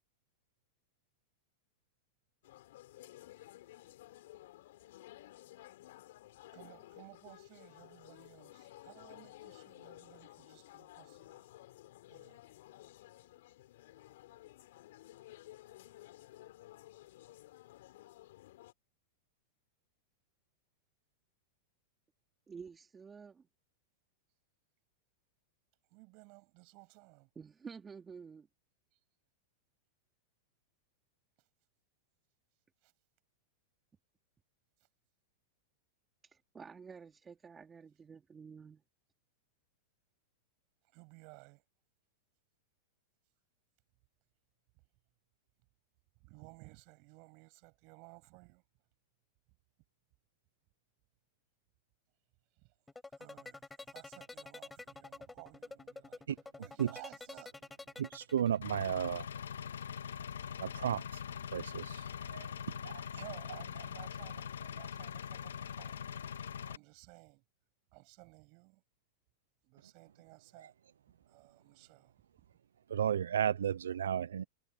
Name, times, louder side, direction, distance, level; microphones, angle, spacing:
sound 1, 2.4-18.7, left 15 dB, 70° left, 4.8 m, -55 dB
voice 1, 6.5-11.5 12.1-12.4 25.9-27.3 32.8-32.9 40.9-41.6 46.2-48.6 52.6-52.7 53.2-56.2 56.6-57.5 62.9-66.0 66.6-67.4 67.9-68.8 69.6-70.8 71.3-72.5, right 35 dB, 50° right, 7.2 m, -56 dB
voice 2, 22.5-23.4 27.4-28.5 36.3-38.8, right 6 dB, 20° right, 3.6 m, -50 dB
sound 2, 52.9-58.8, left 3 dB, 10° left, 4.8 m, -49 dB
voice 3, 58.0-59.3 60.6-61.2 61.5-62.5 62.8-63.0 72.9-74.4, right 9 dB, 85° right, 0.6 m, -33 dB
Engine, 58.6-66.8, left 8 dB, 85° left, 2.0 m, -42 dB
hypercardioid pair, 115°, 0 cm